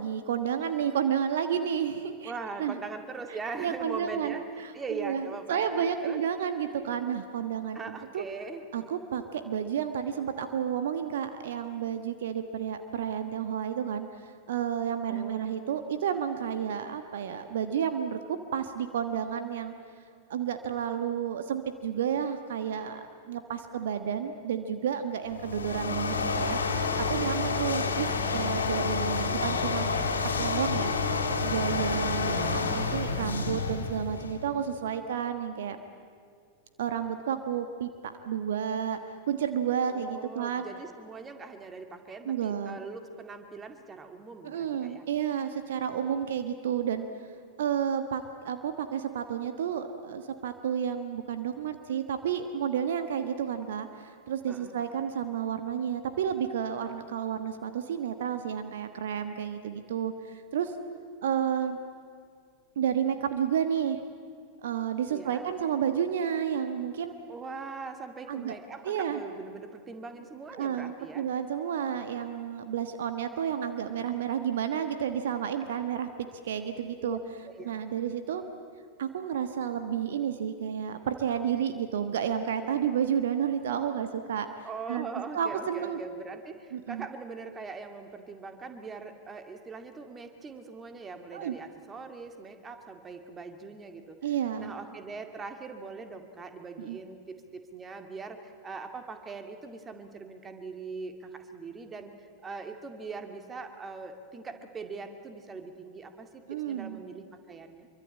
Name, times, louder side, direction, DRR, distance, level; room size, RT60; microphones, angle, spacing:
voice 1, 0.0-2.3 2.6-2.8 3.6-7.8 8.1-8.2 8.7-19.7 20.3-29.9 30.4-35.8 36.8-39.0 39.3-40.7 42.3-42.8 44.4-47.1 47.6-60.7 61.2-61.8 62.7-64.0 64.6-67.1 68.3-68.5 68.8-69.2 70.6-76.1 76.4-77.2 77.6-78.4 79.0-86.0 86.7-87.0 91.3-91.6 94.2-94.7 96.9-97.0 106.5-107.0, right 8 dB, 60° right, 8 dB, 1.3 m, -31 dB
voice 2, 2.2-4.4 4.7-6.2 7.7-8.6 15.1-15.5 39.9-45.1 54.5-55.1 65.1-65.4 67.3-71.3 77.0-77.2 77.6-77.7 84.6-94.2 94.6-107.9, right 4 dB, 20° right, 7 dB, 2.2 m, -41 dB
sound 1, 25.3-34.5, left 4 dB, 70° left, 2.6 m, -29 dB
25.0 x 24.0 x 8.7 m, 2.1 s
figure-of-eight pair, 90°, 0 cm